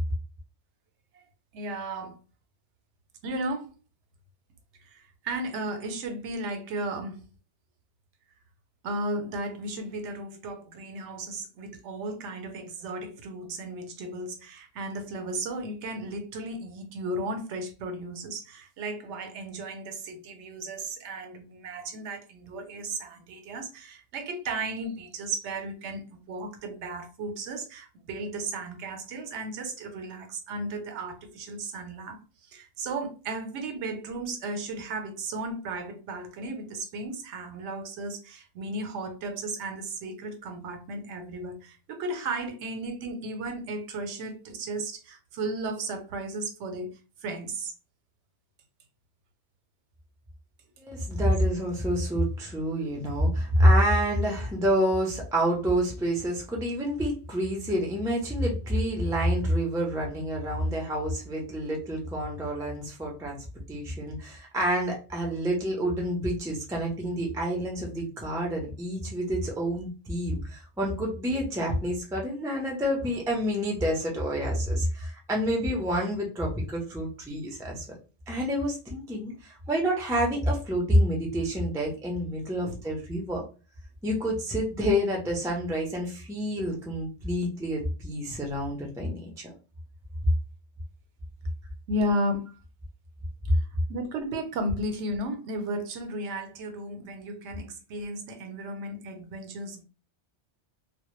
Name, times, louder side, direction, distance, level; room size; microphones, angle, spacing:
voice 1, 1.5-2.2 3.2-3.7 4.8-7.3 8.8-47.7 82.6-82.8 91.9-92.4 93.5-99.8, right 1 dB, 85° right, 0.9 m, -35 dB
voice 2, 50.8-78.0 78.3-83.4 84.0-89.5, equal, 5° right, 0.3 m, -28 dB
2.0 x 2.0 x 3.0 m
omnidirectional pair, 1.1 m